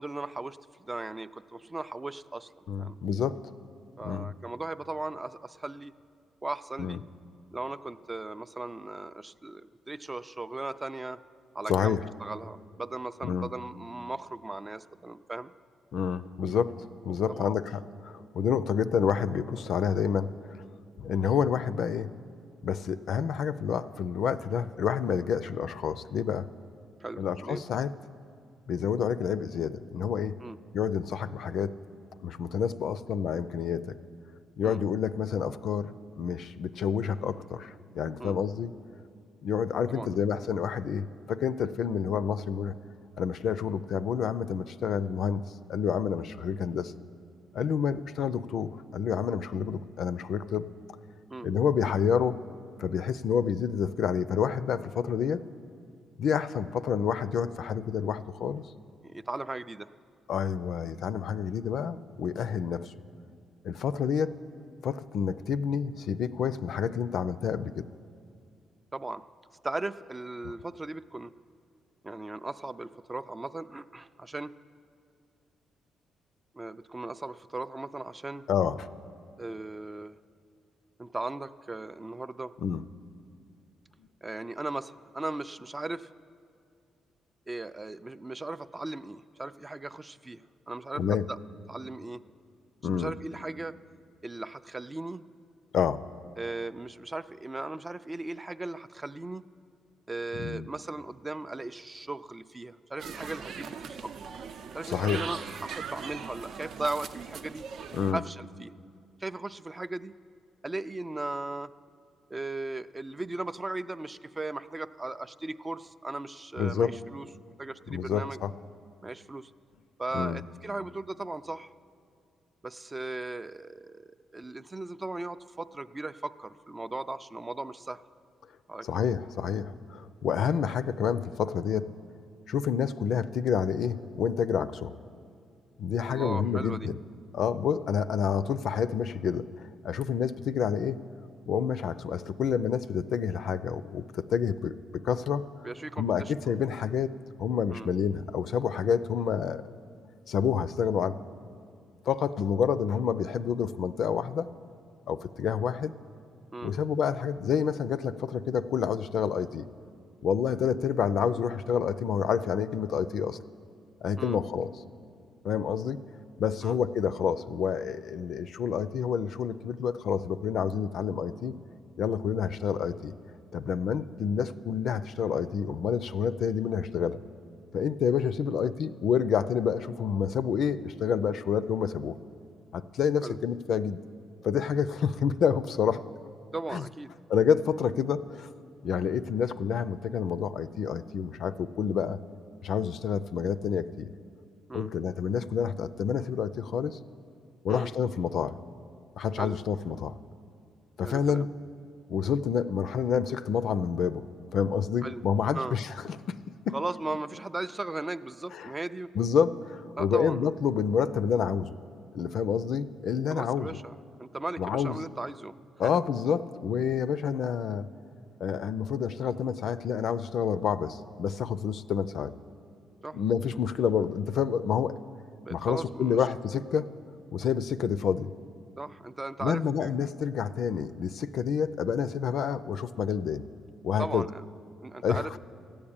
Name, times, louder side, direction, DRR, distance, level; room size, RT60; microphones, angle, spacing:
voice 1, 0.0-3.0 4.0-5.9 6.4-7.0 7.5-11.2 11.5-15.5 17.3-17.6 27.0-27.6 30.4-30.6 34.6-34.8 38.2-38.4 39.9-40.1 51.3-51.5 59.0-59.9 68.9-69.2 69.6-71.3 72.0-74.5 76.5-78.4 79.4-80.2 81.0-82.5 84.2-86.1 87.5-91.4 91.7-92.2 92.9-93.8 94.2-95.2 96.4-99.4 100.1-104.1 104.7-107.6 108.1-108.7 109.2-110.1 110.6-111.7 112.3-117.3 117.6-118.4 119.0-119.5 120.0-121.7 122.6-128.0 128.7-129.1 136.0-136.9 145.6-146.3 147.7-147.9 156.5-156.7 164.2-164.4 166.6-166.8 183.2-183.4 186.5-187.1 194.7-194.9 197.7-197.9 199.4-199.6 201.0-201.4 205.0-205.2 205.5-205.7 206.7-209.1 209.9-210.5 213.3-215.5 215.8-216.0 223.0-223.2 225.4-226.2 228.8-229.9 234.0-234.4 234.8-235.4, right 2 dB, 20° right, 12 dB, 0.3 m, -37 dB
voice 2, 2.7-3.4 4.0-4.3 6.8-7.0 11.7-12.0 13.2-13.5 15.9-20.7 21.0-22.1 22.6-26.5 27.2-27.9 28.7-30.4 30.7-31.8 32.2-34.0 34.6-38.7 39.4-42.8 43.2-45.4 45.7-46.9 47.5-50.7 51.4-52.4 52.8-55.4 56.2-58.6 60.3-62.9 63.6-64.3 64.8-67.9 70.4-70.5 78.5-78.9 82.6-82.8 91.0-91.3 92.8-93.1 95.7-96.0 100.4-100.7 104.9-105.2 107.9-108.2 116.6-116.9 117.9-118.5 120.1-120.4 128.8-131.9 132.5-134.9 135.8-137.0 137.3-139.5 139.8-141.0 141.5-145.4 146.0-149.8 150.3-151.2 152.1-154.5 155.1-155.9 156.6-159.7 160.2-163.4 164.0-164.7 165.4-166.0 166.4-171.6 172.0-173.1 173.5-177.2 177.7-182.2 182.7-184.0 184.4-186.1 186.7-186.8 187.3-188.5 188.8-192.2 192.6-194.1 194.7-197.0 197.6-198.6 199.2-200.1 201.0-201.5 202.1-204.2 204.5-206.8 208.5-208.7 209.1-211.8 212.1-213.8 214.6-215.0 215.8-217.9 218.4-222.3 223.1-225.0 225.5-226.9 227.3-228.3 229.4-233.4 233.8-234.3 235.0-235.3, left 7 dB, 70° left, 14 dB, 0.4 m, -28 dB
sound 1, 103.0-108.1, right 6 dB, 70° right, 0.6 m, -40 dB
14.0 x 8.7 x 8.7 m, 2.3 s
cardioid pair, 110°, 0 cm